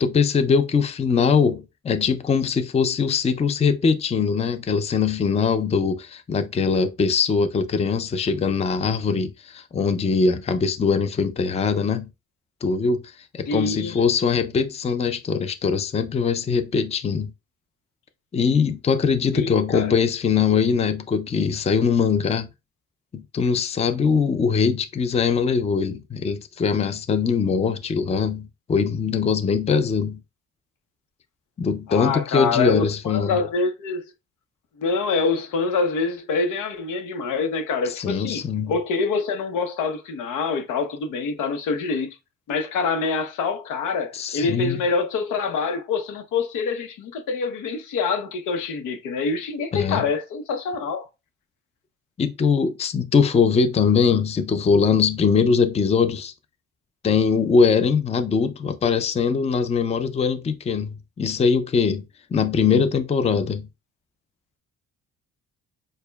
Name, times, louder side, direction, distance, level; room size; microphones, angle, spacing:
voice 1, 0.0-12.1 12.6-13.0 13.3-17.3 18.3-22.5 23.1-30.2 31.6-33.4 38.0-38.7 44.1-44.8 49.7-50.1 52.2-56.3 57.0-62.0 62.3-63.7, left 5 dB, 20° left, 0.4 m, -22 dB
voice 2, 13.5-14.0 19.3-19.9 31.9-34.0 34.8-42.1 42.5-51.1, left 4 dB, 90° left, 0.8 m, -26 dB
6.4 x 2.1 x 2.2 m
cardioid pair, 90°, 30 cm